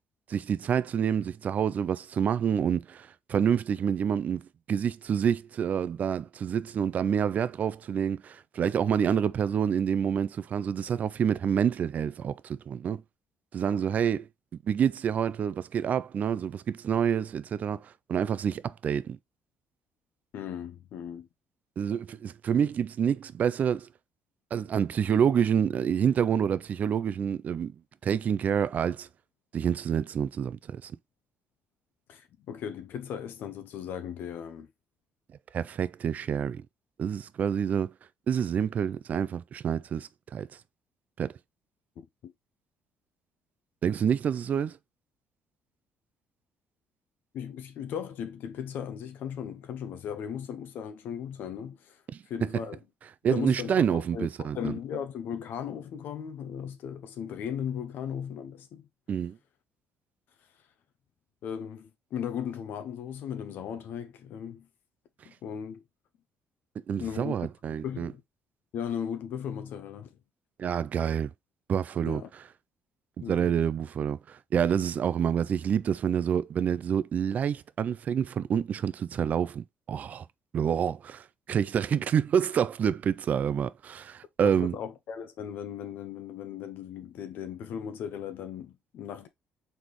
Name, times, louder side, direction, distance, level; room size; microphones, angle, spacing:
voice 1, 0.3-13.0 13.5-14.3 14.6-19.2 21.8-23.9 24.5-27.7 28.0-29.1 29.5-30.9 35.5-36.6 37.0-37.9 38.3-40.5 41.2-41.3 43.8-44.8 52.1-52.5 53.2-54.7 59.1-59.4 66.9-68.1 70.6-71.3 71.7-72.2 73.2-80.2 80.5-84.8, right 8 dB, 45° right, 0.3 m, -28 dB
voice 2, 20.3-21.3 32.1-34.7 42.2-42.3 47.3-52.8 53.3-58.8 61.4-64.7 65.3-65.8 67.0-67.3 67.8-68.2 68.7-70.2 72.0-72.3 73.2-73.6 84.4-89.3, left 8 dB, 70° left, 0.6 m, -37 dB
4.1 x 3.4 x 3.0 m
cardioid pair, 90°, 4 cm